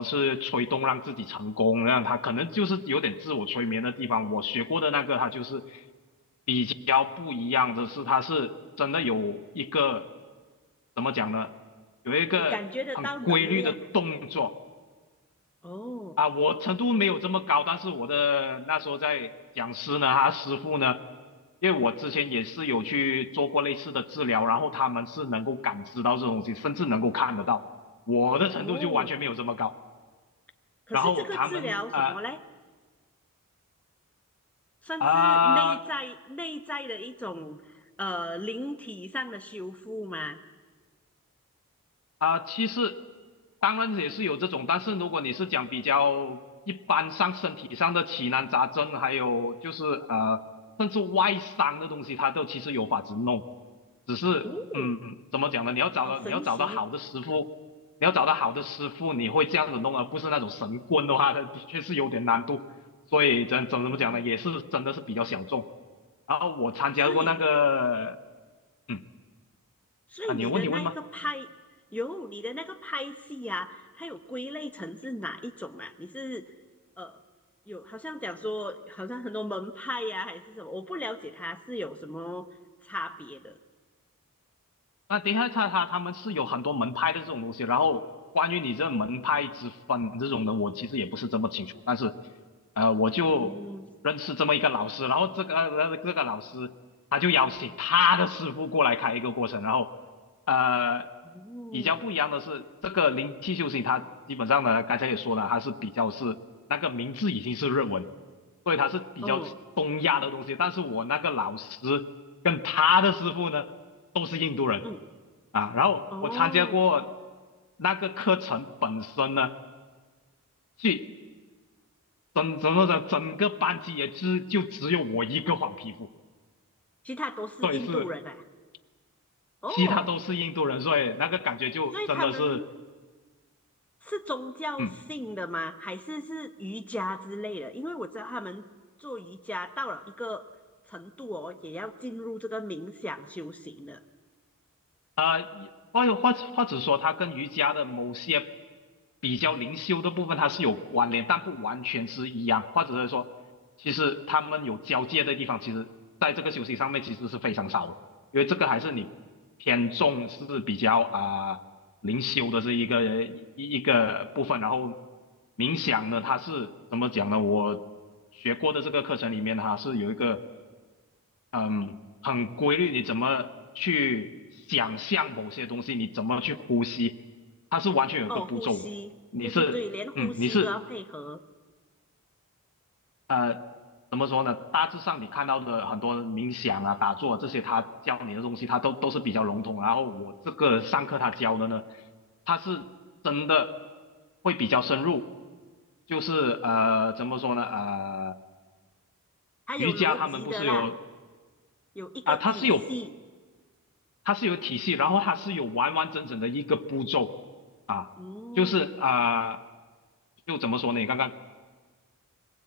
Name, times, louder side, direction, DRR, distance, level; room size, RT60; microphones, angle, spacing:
voice 1, 0.0-5.8 6.5-10.1 11.0-11.5 12.0-12.6 12.9-14.6 16.2-21.0 21.6-27.7 28.1-29.8 30.9-32.2 35.0-35.8 42.2-43.0 43.6-46.4 46.7-50.4 50.8-53.4 54.1-54.5 54.7-57.5 58.0-62.6 63.1-65.7 66.3-68.2 68.9-69.0 70.3-70.9 85.1-88.0 88.3-92.2 92.8-93.5 94.0-96.7 97.1-99.9 100.5-101.1 101.7-106.4 106.7-108.1 108.7-109.5 109.8-112.1 112.4-113.7 114.1-114.8 115.5-117.1 117.8-119.6 120.8-121.1 122.3-126.1 127.6-128.1 129.7-132.6 134.8-134.9 145.2-148.5 149.2-153.3 153.8-155.9 156.2-157.9 158.3-159.1 159.6-161.6 162.0-165.0 165.6-167.8 168.4-170.4 171.5-172.0 172.2-174.3 174.7-177.2 177.7-178.8 179.3-179.8 180.2-180.7 183.3-183.6 184.1-191.9 192.5-192.9 193.2-193.7 194.4-195.3 196.1-198.3 199.8-200.9 202.3-202.9 204.3-207.3 207.9-208.1 208.6-209.6 210.5-211.5, left 5 dB, 85° left, 12 dB, 0.8 m, -27 dB
voice 2, 12.4-13.8 15.6-16.2 28.6-29.1 30.9-32.4 34.8-40.4 54.4-54.9 56.0-56.8 67.0-67.4 70.1-71.5 71.9-76.4 77.0-77.2 77.7-82.5 82.8-83.6 93.3-93.9 101.3-101.9 109.2-109.5 114.8-115.0 116.1-116.8 127.0-128.4 129.6-130.1 131.9-132.7 134.0-138.6 139.0-140.4 140.9-144.0 178.3-179.1 179.4-181.4 199.7-200.9 201.9-203.1 208.2-208.8, left 1 dB, 5° left, 6 dB, 0.9 m, -36 dB
22.5 x 20.0 x 8.6 m, 1.4 s
head